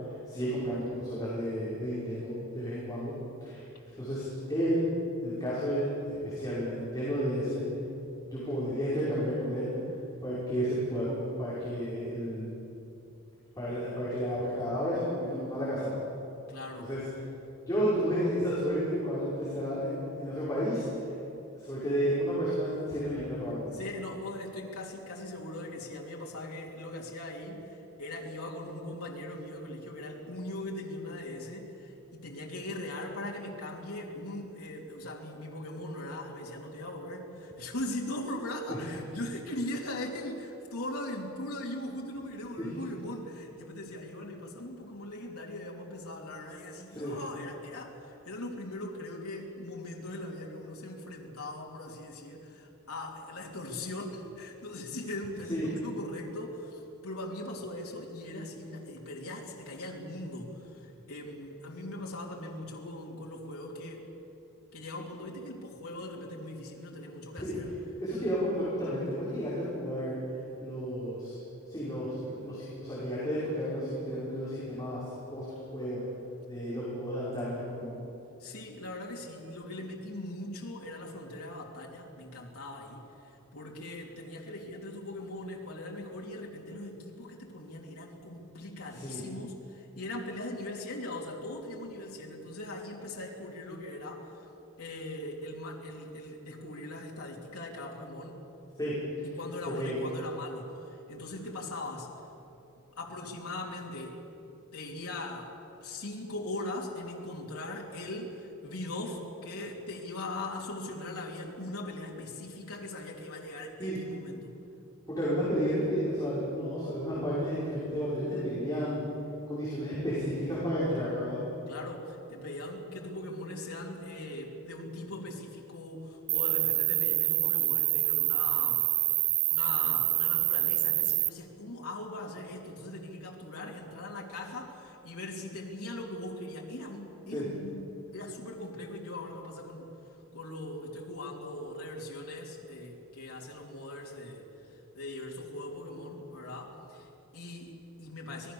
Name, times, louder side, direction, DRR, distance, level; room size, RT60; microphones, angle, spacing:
voice 1, 0.2-3.1 3.4-3.6 4.0-4.8 5.2-5.9 6.2-7.6 8.2-9.7 10.2-12.5 13.6-16.0 16.8-17.0 17.7-20.8 21.6-23.7 38.7-38.8 42.6-42.7 46.9-47.2 55.5-55.7 67.3-67.5 68.0-70.2 70.6-71.4 71.7-75.0 75.3-75.4 75.7-76.0 76.4-78.0 88.9-89.2 98.8-98.9 99.3-99.4 99.6-100.0 113.8-114.0 115.1-119.1 119.5-121.4 137.3-137.5, equal, 15° left, -9 dB, 6.0 m, -32 dB
voice 2, 16.5-16.9 23.7-64.0 64.7-67.7 78.4-94.5 94.8-98.4 99.2-102.1 103.0-104.2 104.7-105.5 105.8-114.5 121.7-128.9 129.5-137.8 138.1-139.9 140.3-148.5, left 1 dB, 80° left, -2 dB, 3.1 m, -40 dB
Cricket, 126.3-131.3, right 20 dB, 75° right, 0.4 m, -27 dB
27.0 x 19.5 x 7.0 m, 2.9 s
head